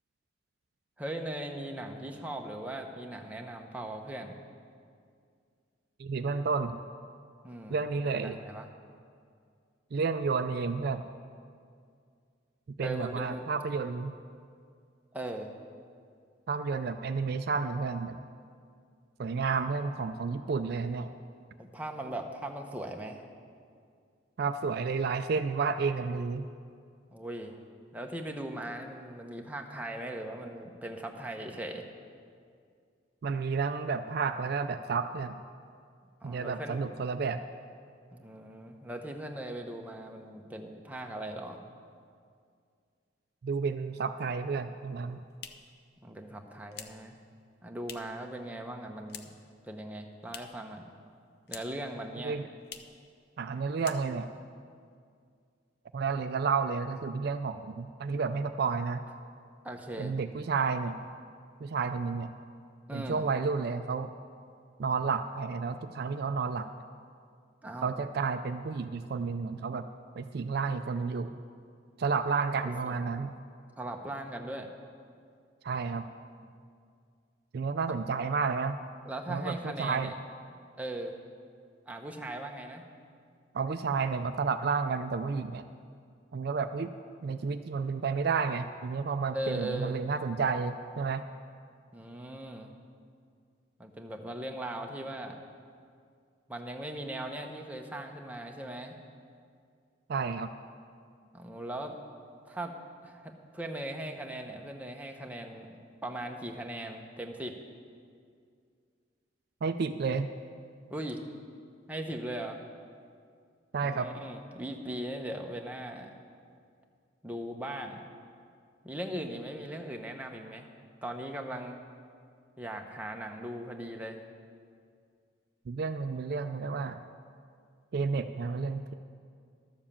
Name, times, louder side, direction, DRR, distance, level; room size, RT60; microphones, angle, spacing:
voice 1, 1.0-4.4 7.4-7.8 8.2-8.7 12.8-13.5 15.1-15.5 21.6-23.2 27.1-27.6 27.9-31.8 36.2-36.8 38.1-41.6 46.0-47.2 47.6-49.3 49.6-50.9 51.5-52.4 59.6-60.1 62.9-63.2 67.6-67.9 72.8-73.0 73.8-74.7 79.1-80.1 80.8-81.2 81.9-82.8 89.3-90.0 91.9-92.7 93.8-95.4 96.5-99.0 101.3-101.9 102.5-102.7 103.0-105.8 106.0-107.6 110.9-111.2 111.9-112.6 113.8-116.2 117.2-118.0 118.8-120.7 121.0-121.8 122.6-124.2, right 1 dB, 10° right, 2 dB, 0.8 m, -39 dB
voice 2, 6.0-6.8 7.7-8.4 9.9-11.0 12.8-14.1 16.5-18.2 19.2-21.1 24.4-26.5 33.2-35.4 36.2-37.4 43.4-45.2 52.2-52.5 53.4-54.3 55.9-59.0 60.0-61.0 61.6-62.3 62.9-64.1 64.8-66.7 67.8-69.9 70.1-71.3 72.0-73.3 75.6-76.0 77.5-78.8 79.3-80.1 83.5-85.6 86.3-86.9 87.2-91.2 100.1-100.5 109.6-110.3 113.7-114.1 125.7-127.0 127.9-128.9, right 5 dB, 55° right, 9 dB, 0.4 m, -31 dB
sound 1, 44.9-48.3 48.6-49.5 49.8-50.7 51.0-51.9 52.2-52.3 52.6-53.0 53.4-53.5 53.8-54.4, left 8 dB, 55° left, 0.6 m, -48 dB
12.0 x 7.2 x 7.2 m, 2.2 s
head